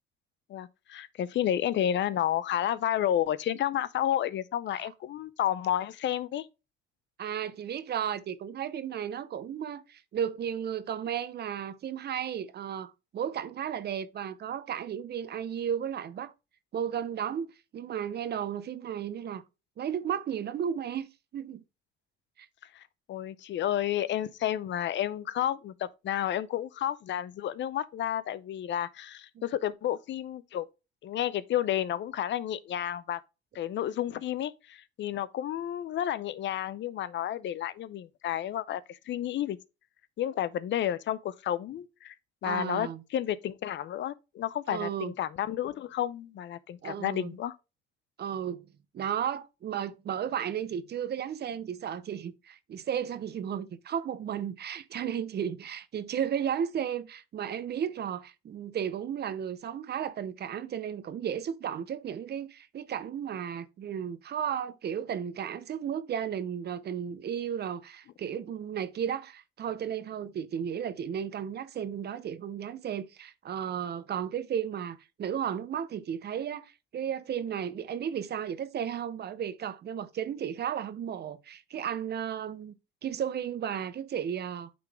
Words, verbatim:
Là cái phim đấy em thấy là nó khá là viral ở trên các mạng xã hội, thì xong là em cũng tò mò em xem ý. À, chị biết rồi, chị cũng thấy phim này nó cũng ờ, được nhiều người comment là phim hay, ờ, bối cảnh khá là đẹp và có cả diễn viên ai diu với lại Park Bo Gum đóng. Nhưng mà nghe đồn là phim này nên là lấy nước mắt nhiều lắm đúng không em? Ôi chị ơi, em xem mà em khóc, một tập nào em cũng khóc dàn dụa nước mắt ra, tại vì là thực sự cái bộ phim kiểu nghe cái tiêu đề nó cũng khá là nhẹ nhàng, và cái nội dung phim ấy thì nó cũng rất là nhẹ nhàng, nhưng mà nó lại để lại cho mình cái gọi là cái suy nghĩ về những cái vấn đề ở trong cuộc sống, và nó là À, thiên về tình cảm nữa, nó không phải là tình ừ, cảm nam nữ thôi không, mà là tình cảm gia đình ừ. nữa. Ừ, đó, bởi, bởi vậy nên chị chưa có dám xem, chị sợ chị chị xem xong chị ngồi chị khóc một mình, cho nên chị chị chưa có dám xem. Mà em biết rồi, chị cũng là người sống khá là tình cảm, cho nên cũng dễ xúc động trước những cái cái cảnh mà ừ, khó, kiểu tình cảm sức mướt gia đình rồi tình yêu rồi kiểu này kia đó. Thôi cho nên thôi chị chị nghĩ là chị nên cân nhắc xem phim đó, chị không dám xem. Ờ, còn cái phim mà Nữ hoàng nước mắt thì chị thấy á, cái phim này em biết vì sao chị thích xem không, bởi vì cặp nhân vật chính chị khá là hâm mộ, cái anh ờ, Kim So Hyun và cái chị ờ,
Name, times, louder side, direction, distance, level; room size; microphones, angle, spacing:
voice 1, 0.5-6.5 22.7-22.8 23.1-30.7 31.0-33.2 33.5-39.6 40.2-42.1 42.4-47.6, left 11 dB, 65° left, 0.6 m, -31 dB
voice 2, 7.2-16.3 16.7-19.4 19.8-21.1 21.3-21.6 29.4-29.5 42.4-43.0 44.7-45.1 46.8-47.4 48.2-48.7 48.9-82.7 83.0-84.7, right 9 dB, 55° right, 0.7 m, -34 dB
8.6 x 3.9 x 3.5 m
cardioid pair, 90°, 20 cm